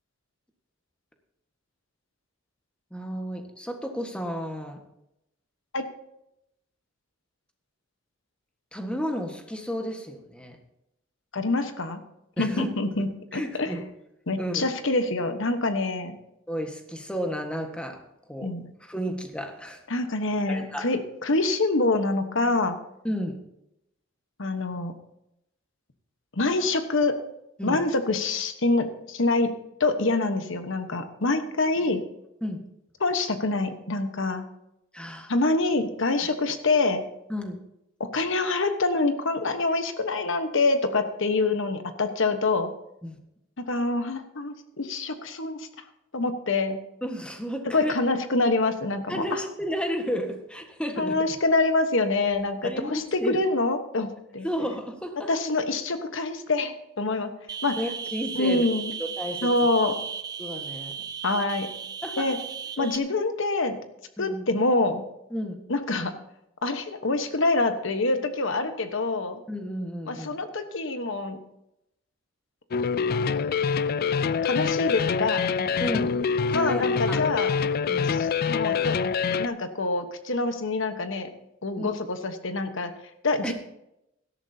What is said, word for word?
はーい。さとこさん、はい。食べ物お好きそうですよね。ありますか？めっちゃ好うん。きですよ。なんかね、すごい好きそうな、なんか、こうん、う、雰囲気がなんかね、食あれた。い、食いしん坊なのか、うん。あの、毎食うん。満足しな、しないと嫌なんですよ。なんか、毎回うん。損したくない。なんか、たあまに外食して、ー、うん。お金を払ったのにこんなに美味しくないなんて、とかっていうのに当たっちゃうと、うん。なんか、ああ一食損したと思って、うん。わすごいかる。悲しくなります。なんかもう、悲しくなる。悲しくなりますよね。なんか、どうなりましてくれんすよ。のと思って。そう。私の一食返してと思います。まあ、ね、人う生で一ん、度大切なそ人はね。う、はい。で、まあ自分でうん。作っても、うん。なんか、あれ、美味しくないなっていう時はあるけど、うんうんうまあそのん時も悲しいですが、うん。うん。まあなんかじゃあ、しもうど、なんかこう、口直しになんかね、こうゴソゴソしてなんか、だ、じ、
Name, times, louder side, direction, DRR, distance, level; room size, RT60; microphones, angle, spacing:
voice 1, 2.9-4.8 8.7-10.6 12.4-12.7 13.3-13.8 14.4-14.7 16.5-18.0 18.3-18.5 18.9-19.8 20.5-20.9 23.0-23.4 27.6-27.8 32.4-32.6 34.9-35.3 37.3-37.6 43.0-43.2 47.0-47.9 49.1-51.1 52.6-53.4 54.4-55.3 57.7-58.7 59.0-59.5 60.4-60.9 62.0-62.3 62.8-62.9 64.2-64.4 65.3-65.6 69.5-70.3 75.8-76.2 76.6-77.2 77.9-78.2 81.8-81.9 83.4-83.5, equal, 5° left, 3 dB, 1.5 m, -32 dB
voice 2, 11.3-12.0 12.4-13.7 14.3-16.2 18.4-18.7 19.9-22.8 24.4-24.9 26.3-27.1 27.6-29.5 29.8-32.0 33.0-34.5 35.3-37.0 38.0-42.7 43.6-45.7 46.1-46.8 47.7-49.4 51.0-54.5 55.3-57.3 57.6-57.8 58.3-58.9 59.4-60.0 61.2-61.7 62.2-62.4 62.8-63.8 64.2-65.0 65.7-66.1 66.6-69.4 70.1-71.4 74.4-75.5 76.5-77.5 78.0-79.0 79.4-81.3 81.6-82.9 83.2-83.5, left 3 dB, 65° left, 8 dB, 1.2 m, -26 dB
sound 1, 57.5-63.0, right 7 dB, 20° right, 0.4 m, -36 dB
sound 2, 72.7-79.5, left 6 dB, 50° left, 0.4 m, -25 dB
17.5 x 12.5 x 2.8 m, 0.83 s
head